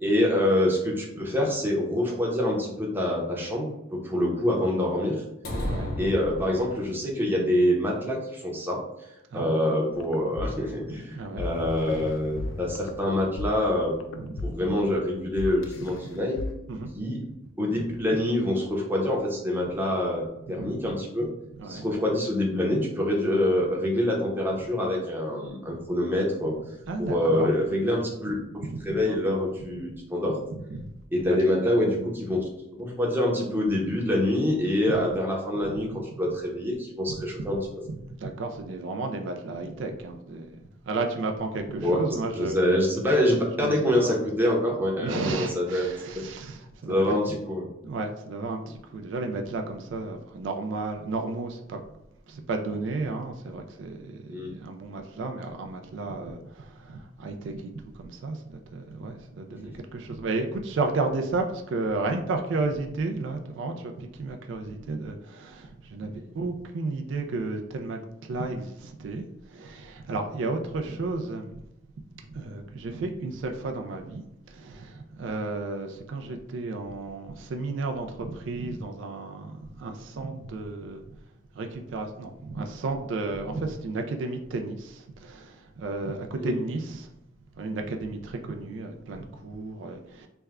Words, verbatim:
Et heu, ce que tu peux faire, c'est refroidir un petit peu ta ta chambre, pour pour le coup, avant de dormir. Et heu, par exemple, je sais qu'il y a des matelas qui font ça, Ah ouais? heu, pour, heu Ah ouais. heu, tu as certains matelas, heu, pour vraiment je réguler, heu, justement ton sommeil, Mmh mh. qui, au début de la nuit, vont se refroidir. En fait, c'est des matelas, heu, thermiques un petit peu, qui se Ouais. refroidissent au début de la nuit. Tu peux rédu heu, régler la température avec un, mmh, un chronomètre, heu, Ah pour, d'accord. heu, régler un petit peu l'heure où tu te réveilles et l'heure où tu tu t'endors. Et tu as des D'accord. matelas, ouais, du coup, qui vont se refroidir un petit peu au début de la nuit et à vers la fin de la nuit, quand tu dois te réveiller, qui vont se réchauffer un petit peu. D'accord, c'est des vraiment des matelas high-tech, hein, c'est ah là, tu m'apprends quelque Ouais, chose. Moi, je je sais je sais pas, j'ai pas je regardé sais combien ça pas. coûtait encore, mais mais ça doit être ça doit Ça ça doit doit avoir un petit être coût, ouais. ouais, ça doit avoir un petit coût. Déjà, les matelas comme ça, après normal normaux, c'est pas c'est pas donné, hein. C'est vrai que c'est Mmh. un bon matelas, mais alors un matelas, heu, high-tech et tout comme ça, ça doit te ouais, ça doit donner quelque chose. Bah, écoute, je vais regarder ça parce que rien que par curiosité, là, t vraiment, tu as piqué ma curiosité de je n'avais aucune idée que tel matelas existait. Alors, il y a autre chose, heu, que j'ai fait une seule fois dans ma vie. Heu, c'est quand j'étais en séminaire d'entreprise dans un un centre de récupération non, un centre de en fait, c'est une académie de tennis, heu, à côté de Mmh. Nice. Une académie très connue avec plein de cours,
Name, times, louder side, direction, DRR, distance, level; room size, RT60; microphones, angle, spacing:
voice 1, 0.0-5.1 6.0-8.8 9.3-16.4 16.9-17.2 17.6-21.3 21.7-26.5 27.0-28.3 28.8-30.4 31.1-35.9 36.2-37.6 41.8-42.0 42.4-45.9 46.9-47.7 54.3-54.5 59.6-59.7 66.2-66.3 86.4-86.5, left 1 dB, 10° right, -2 dB, 0.7 m, -26 dB
sound 1, 5.4-7.0, left 1 dB, 50° left, 0.8 m, -32 dB
sound 2, 9.9-16.5, left 2 dB, 80° left, 0.4 m, -37 dB
voice 2, 11.1-11.5 14.2-14.8 15.8-16.1 16.7-16.9 20.6-20.7 21.6-21.9 26.9-27.5 28.6-29.2 30.5-30.9 31.2-31.6 34.9-35.1 35.6-36.0 37.1-37.5 37.9-42.6 43.6-43.8 44.0-44.1 45.0-47.2 47.8-51.8 52.3-71.6 72.3-74.2 74.5-81.2 81.5-87.1 87.6-90.3, right 3 dB, 70° right, 4 dB, 0.3 m, -33 dB
3.4 x 2.1 x 3.4 m, 0.88 s
head